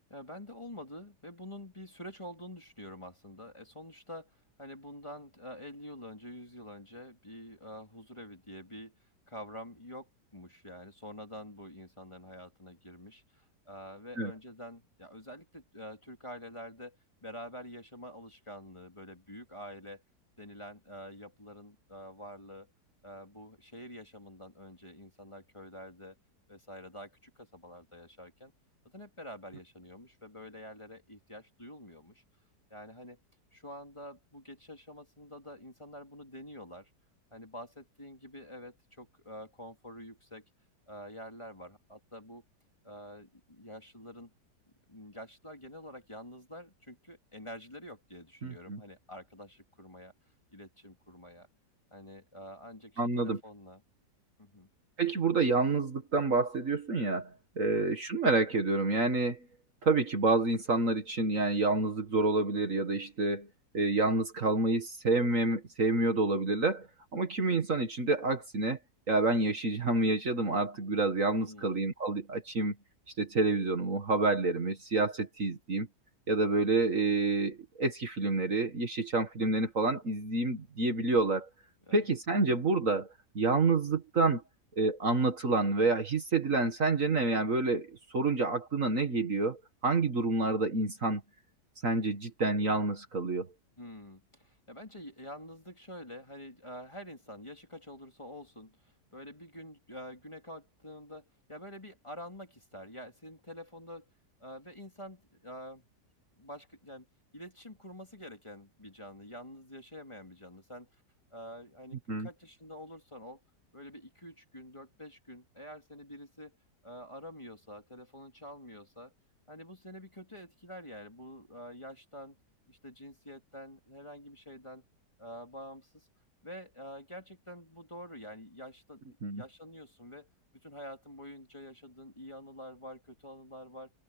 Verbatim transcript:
Ya, bende olmadı ve bunun bir süreç olduğunu düşünüyorum aslında. E, sonuçta, hani, bundan, eee, elli yıl önce, yüz yıl önce bir, eee, huzurevi diye bir kavram yokmuş yani. Sonradan bu insanların hayatına girmiş, eee, ve Evet. önceden ya, özellikle, eee, Türk ailelerde beraber yaşama alışkanlığı, böyle, büyük aile denilen, eee, yapıların, eee, varlığı, eee, bu şehir yaşamından önce insanlar köylerde vesaire daha küçük kasabalarda yaşarken zaten hep beraber yaşanıyormuş ve böyle yerlere ihtiyaç duyulmuyormuş. Yani, hani, şu anda bu geçiş aşamasında da insanlar bunu deniyorlar. Hani, bahsettiğin gibi evet, çok, eee, konforu yüksek, eee, yerler var. Hatta bu, eee, yaşlıların yaşlılar genel olarak yalnızlar çünkü enerjileri yok diye Hı düşünüyorum. hı. Hani, arkadaşlık kurmaya, iletişim kurmaya. Hani, eee, ancak, işte, Anladım. telefonla. Hı hı. Peki, burada yalnızlıktan bahsediyorsun ya, eee, şunu merak ediyorum, yani, tabii ki bazı insanlar için, yani, yalnızlık zor olabilir ya da, işte, eee, yalnız kalmayı sevmem sevmiyor da olabilirler ama kimi insan için de aksine, "Ya, ben yaşayacağımı yaşadım, artık biraz yalnız Hıı. kalayım, alı açayım, işte, televizyonumu, haberlerimi, siyaseti izleyeyim ya da, böyle, eee, eski filmleri, Yeşilçam filmlerini falan izleyeyim." diyebiliyorlar. Peki, Evet. sence burada yalnızlıktan Eee, anlatılan veya hissedilen sence ne? Yani, böyle sorunca aklına ne geliyor? Hangi durumlarda insan sence cidden yalnız kalıyor? Hımm. Ya, bence y yalnızlık şöyle, hani, eee, her insan yaşı kaç olursa olsun, böyle, bir gün, eee, güne kalktığında, ya, böyle, bir aranmak ister. Ya, senin telefonda, eee, ve insan, eee, başka yani, iletişim kurması gereken bir canlı, yalnız yaşayamayan bir canlı. Sen, eee, Hı hani, hı. kaç yaşında olursan ol, böyle, bir iki üç gün, dört beş gün eğer seni birisi, eee, aramıyorsa, telefonun çalmıyorsa, hani, bu seni bir kötü etkiler, yani. Bu, eee, yaştan, işte, cinsiyetten, herhangi bir şeyden, eee, bağımsız ve, eee, gerçekten bu doğru. Yani yaşta Hı hı. yaşlanıyorsun ve bütün hayatın boyunca yaşadığın iyi anılar var, kötü anılar var.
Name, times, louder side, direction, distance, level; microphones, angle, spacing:
voice 1, 0.1-8.9 9.3-17.0 17.2-20.0 20.4-22.7 23.0-26.2 26.5-28.5 28.9-32.2 32.7-33.2 33.5-36.9 37.3-40.4 40.9-42.4 42.8-44.3 44.9-50.1 50.5-51.5 51.9-53.8 54.4-54.7 57.7-57.9 71.4-71.8 81.9-82.1 93.8-104.0 104.4-105.9 106.4-107.1 107.3-110.9 111.3-113.4 113.7-116.6 116.8-119.1 119.5-122.4 122.7-124.8 125.2-126.1 126.4-130.3 130.6-133.9, equal, 15° left, 3.1 m, -47 dB
voice 2, 48.4-48.8 53.0-53.4 55.0-59.5 59.8-63.5 63.7-66.9 67.1-68.8 69.1-72.8 73.2-75.9 76.3-81.5 81.9-83.1 83.3-84.4 84.8-91.2 91.8-93.5 112.1-112.3 129.2-129.4, right 3 dB, 50° right, 2.2 m, -28 dB
omnidirectional pair, 1.8 m